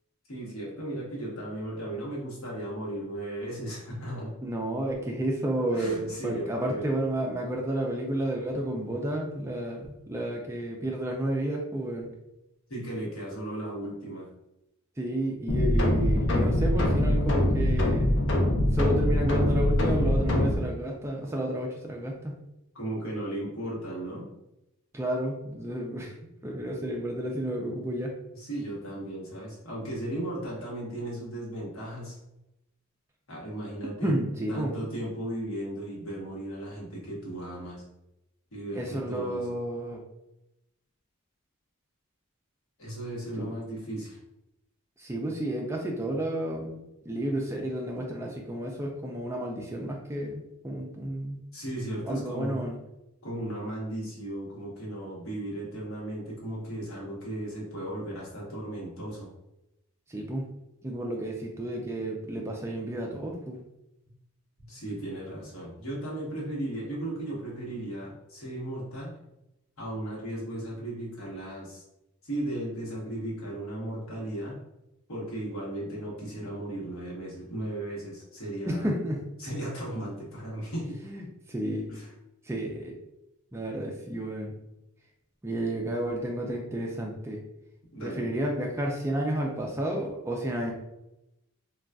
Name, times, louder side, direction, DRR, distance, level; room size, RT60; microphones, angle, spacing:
voice 1, 0.3-4.3 5.7-6.8 12.7-14.3 22.7-24.3 28.3-32.2 33.3-34.2 34.5-37.8 38.5-39.5 42.8-44.2 51.5-52.6 53.2-59.3 64.7-69.1 69.8-71.8 72.2-74.6 75.1-78.9 79.4-81.0 81.9-82.1 87.9-88.3, right 1 dB, 70° left, -4 dB, 1.1 m, -36 dB
voice 2, 4.4-12.1 15.0-18.3 18.7-22.4 24.9-26.1 26.4-28.1 34.0-34.7 38.7-40.0 43.4-43.5 45.0-46.8 47.1-51.4 52.1-52.8 60.1-60.5 60.8-63.6 78.7-79.2 81.0-81.9 82.5-82.9 83.5-84.5 85.4-87.4 88.0-90.7, right 1 dB, 10° right, 0 dB, 0.3 m, -31 dB
sound 1, 15.5-20.5, left 1 dB, 55° left, 0.5 m, -23 dB
3.7 x 2.3 x 2.3 m, 0.90 s
head